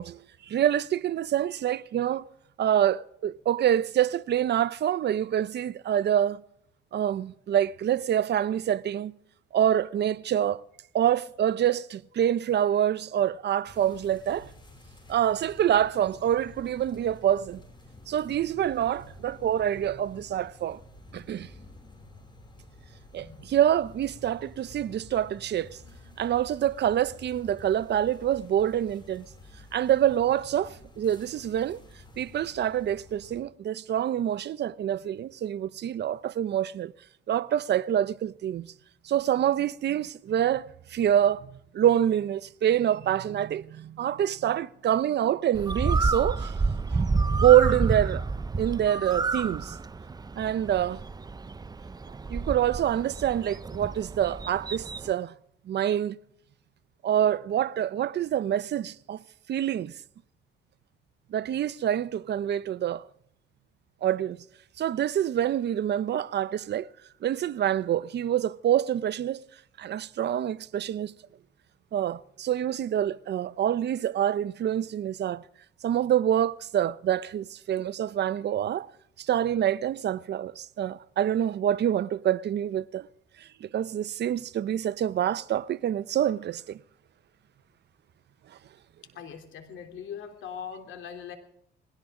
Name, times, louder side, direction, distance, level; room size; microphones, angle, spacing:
voice 1, 0.0-2.2 2.6-6.4 6.9-9.1 9.5-10.6 10.9-14.5 15.1-17.6 18.1-20.8 21.1-21.5 23.1-25.8 26.2-29.2 29.7-31.8 32.2-36.9 37.3-38.7 39.0-41.5 41.7-46.6 46.9-48.2 48.6-49.7 50.3-51.0 52.3-55.3 55.7-56.2 57.0-59.2 59.5-59.9 61.3-63.0 64.0-64.4 64.8-66.9 67.2-69.4 69.8-71.1 71.9-75.4 75.8-78.9 79.2-83.1 83.4-86.8, right 10 dB, 60° right, 0.7 m, -26 dB
sound 1, 13.6-33.4, left 2 dB, 25° left, 5.8 m, -50 dB
Bird, 45.5-55.1, right 4 dB, 20° right, 0.6 m, -29 dB
voice 2, 89.1-91.4, left 7 dB, 80° left, 3.4 m, -40 dB
21.0 x 18.0 x 3.8 m
cardioid pair, 90°, 20 cm